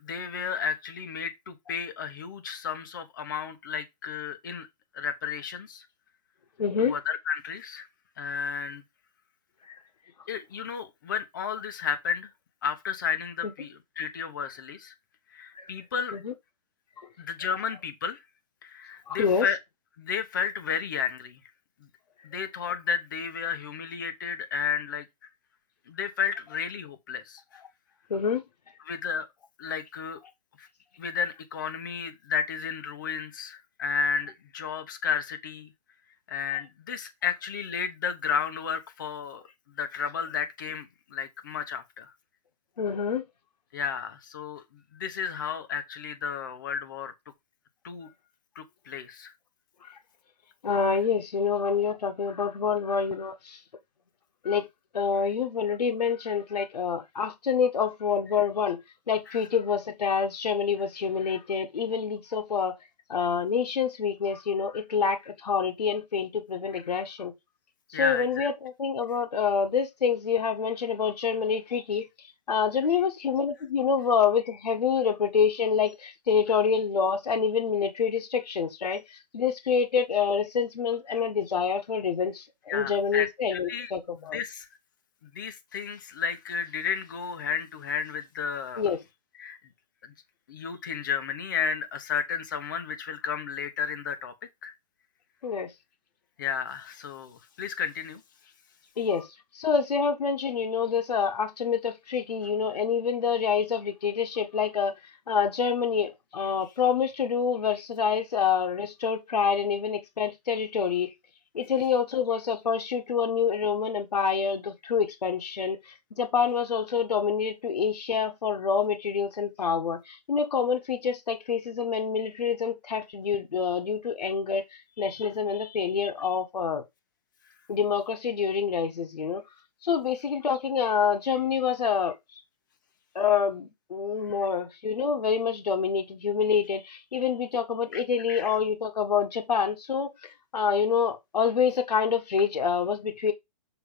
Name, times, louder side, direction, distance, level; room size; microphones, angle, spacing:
voice 1, 0.0-4.7 4.9-5.9 6.8-7.9 8.2-8.8 10.3-12.3 12.6-14.9 15.3-16.2 17.2-18.2 18.6-19.6 20.0-21.4 22.2-25.1 25.9-27.6 28.8-29.3 29.6-30.2 30.6-30.7 31.0-35.7 36.3-39.4 39.7-42.1 43.7-44.6 44.9-47.1 47.8-48.1 48.5-49.3 59.3-59.4 67.9-68.5 82.7-83.9 84.3-84.7 85.3-88.9 89.4-89.6 90.0-90.1 90.5-94.3 94.6-94.7 96.4-98.2 137.9-138.0 138.3-138.6, left 7 dB, 30° left, 1.1 m, -32 dB
voice 2, 6.6-7.0 15.6-15.7 16.1-16.3 19.1-19.5 28.1-28.4 42.8-43.2 50.6-53.6 54.4-54.7 54.9-58.8 59.1-62.7 63.1-67.3 68.0-72.1 72.5-79.0 79.3-84.4 88.8-89.0 95.4-95.7 99.0-99.3 99.5-104.9 105.3-111.1 111.5-115.8 116.2-124.6 125.0-126.8 127.7-129.4 129.8-132.2 133.1-140.1 140.5-143.3, left 6 dB, 80° left, 1.4 m, -27 dB
6.9 x 3.5 x 5.0 m
hypercardioid pair, 175°, 20 cm